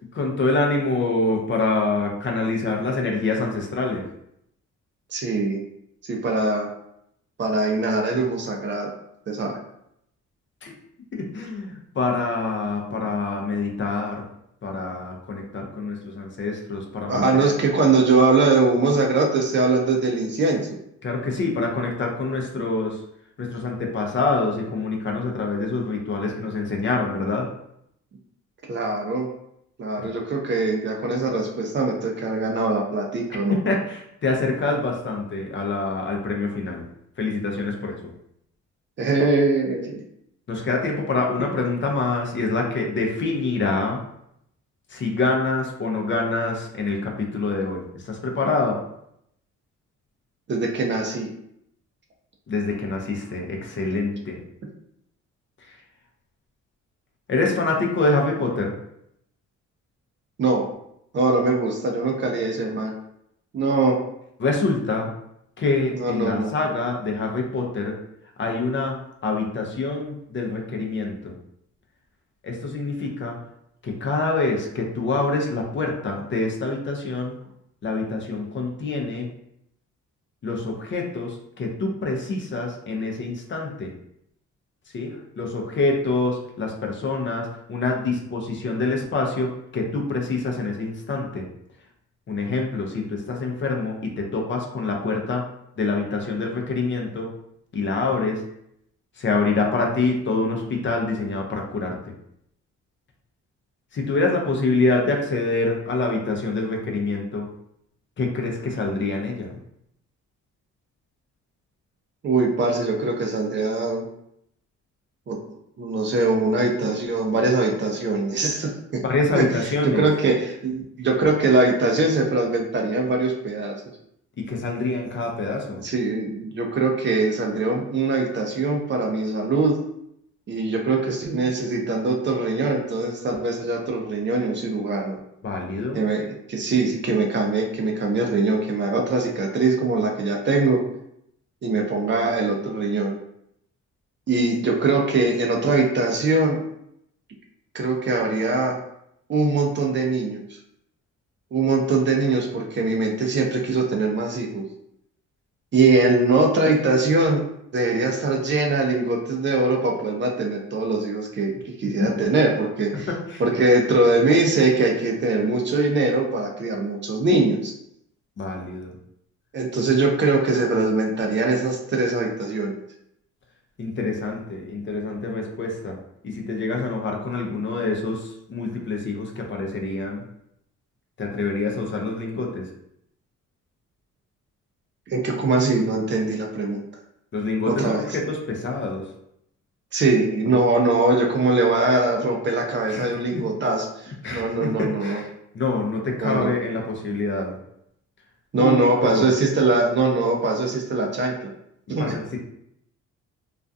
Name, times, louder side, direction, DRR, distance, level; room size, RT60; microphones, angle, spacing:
voice 1, 0.1-4.1 10.6-10.7 11.1-14.3 14.6-17.5 21.0-23.0 23.4-27.5 30.0-30.1 33.5-36.9 37.2-38.1 40.5-44.0 44.9-48.8 52.5-54.4 55.6-55.8 57.3-58.7 64.4-65.1 65.6-68.0 68.4-71.3 72.4-73.4 73.8-77.4 77.8-79.3 80.4-83.9 84.9-91.5 92.3-95.4 95.8-97.3 97.7-98.4 99.2-102.1 103.9-107.5 108.2-109.6 119.0-120.1 124.4-125.8 135.4-136.0 162.0-162.1 163.1-163.4 168.4-169.0 173.8-176.0 176.2-180.3 181.2-182.7 187.3-189.1 192.9-193.4 194.2-197.6 198.6-199.3 202.0-202.4, left 3 dB, 40° left, 1 dB, 0.5 m, -26 dB
voice 2, 5.1-5.6 6.0-6.7 7.4-8.9 9.3-9.5 17.0-20.7 28.7-29.3 29.8-33.6 39.0-40.0 50.5-51.3 60.4-60.7 61.1-62.9 63.5-64.0 65.9-66.5 112.2-114.1 115.3-115.4 115.8-118.7 119.3-119.4 119.9-123.7 125.8-129.7 130.5-135.2 135.9-140.8 141.6-143.1 144.3-146.6 147.7-148.8 149.3-150.4 151.5-154.6 155.7-157.4 157.7-163.1 163.4-167.7 169.5-172.7 185.1-186.8 187.7-188.0 189.9-195.2 196.2-196.5 198.5-201.5 201.9-202.1, right 3 dB, 40° right, 1 dB, 0.5 m, -22 dB
2.4 x 2.2 x 2.5 m, 0.74 s
cardioid pair, 90°, 30 cm